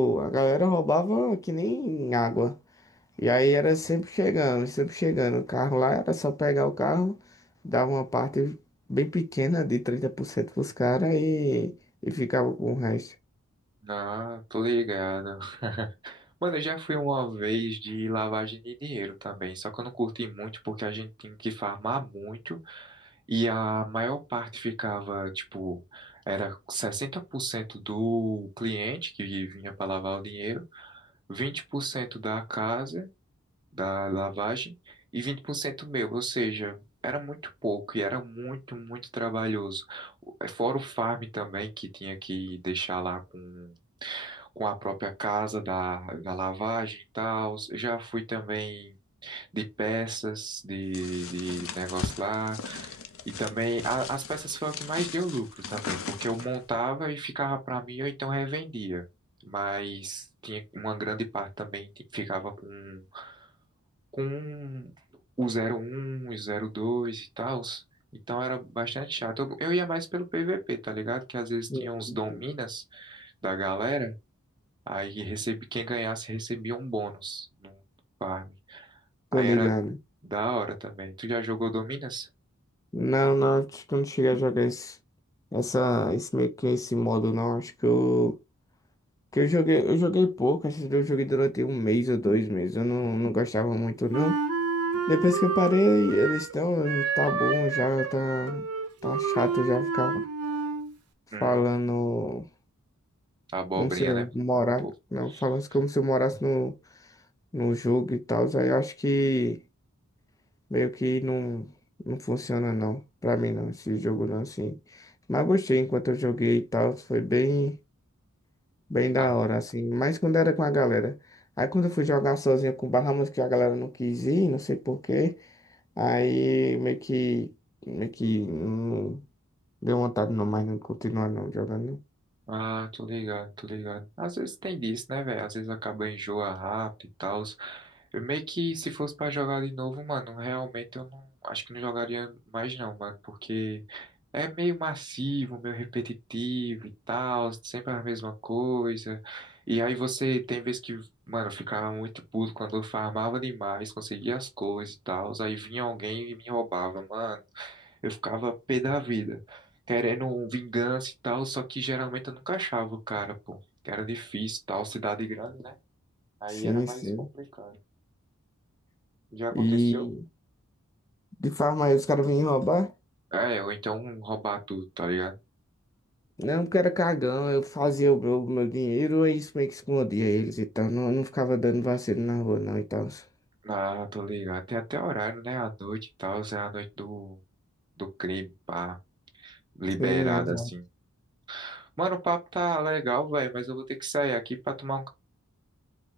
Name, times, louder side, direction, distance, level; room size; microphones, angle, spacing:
voice 1, 0.0-2.5 3.2-7.2 7.6-8.6 8.9-11.7 12.0-13.1 71.7-72.4 79.3-80.0 82.9-85.0 85.5-88.4 89.3-94.4 95.1-98.7 99.0-100.2 101.4-102.5 103.8-106.8 107.5-109.6 110.7-111.7 112.1-117.8 118.9-121.2 121.6-125.4 126.0-127.5 127.9-129.2 129.8-132.0 166.5-167.3 169.5-170.2 171.4-172.9 176.4-183.2 190.0-190.7, left 1 dB, 15° left, 0.4 m, -26 dB
voice 2, 13.8-33.1 33.7-40.1 40.4-49.0 49.2-53.0 53.4-59.0 59.4-63.5 64.1-64.9 65.4-67.8 68.3-74.1 74.9-77.8 78.2-79.0 79.3-79.7 80.2-82.3 101.3-101.7 103.5-104.2 104.5-104.9 105.3-105.4 119.1-119.3 132.5-136.9 137.2-163.6 163.8-165.8 166.4-167.1 167.3-167.8 169.3-170.1 173.3-175.4 183.6-187.4 188.0-189.0 189.4-190.8 191.5-195.1, right 2 dB, 20° right, 0.8 m, -32 dB
sound 1, 50.9-56.6, left 6 dB, 65° left, 0.6 m, -38 dB
Wind instrument woodwind instrument, 94.1-96.5 96.8-100.9, right 5 dB, 90° right, 1.0 m, -29 dB
4.5 x 2.1 x 4.0 m
head